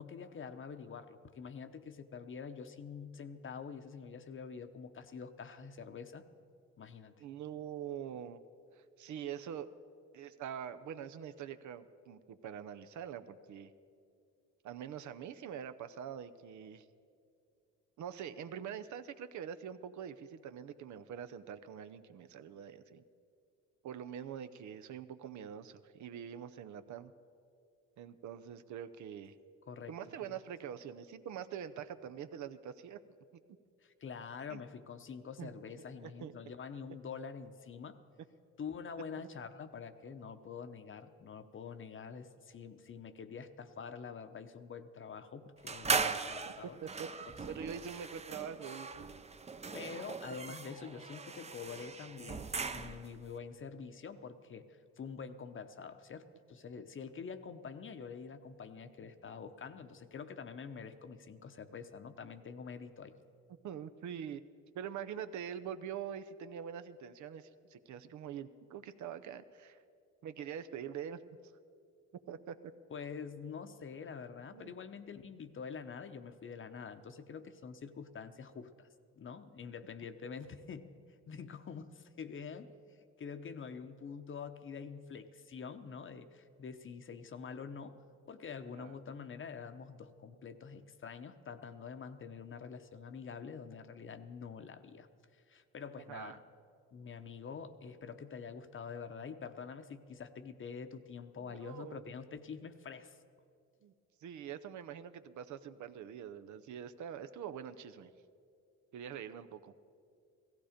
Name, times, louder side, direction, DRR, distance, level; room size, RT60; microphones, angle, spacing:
voice 1, 0.0-6.2 6.8-7.2 29.6-30.0 30.3-30.4 33.8-38.0 38.6-46.8 49.7-63.1 72.9-78.9 79.1-80.9 81.3-88.0 88.3-95.1 95.3-96.4 96.9-103.2, left 6 dB, 40° left, 10 dB, 0.8 m, -46 dB
voice 2, 7.2-8.4 8.7-9.7 10.1-13.7 14.6-16.8 18.0-23.0 23.8-27.1 28.0-29.3 29.9-33.0 34.5-34.6 35.4-35.5 36.0-36.3 46.5-46.6 46.8-49.1 63.6-64.4 64.7-69.8 70.2-71.2 72.3-72.7 74.5-74.7 88.8-89.0 96.1-96.4 101.4-102.0 103.8-103.9 104.2-108.1 108.9-109.7, right 8 dB, 70° right, 10 dB, 0.7 m, -44 dB
sound 1, 45.7-53.2, right 4 dB, 20° right, 0.6 m, -39 dB
16.0 x 15.0 x 5.1 m, 2.4 s
cardioid pair, 90°, 30 cm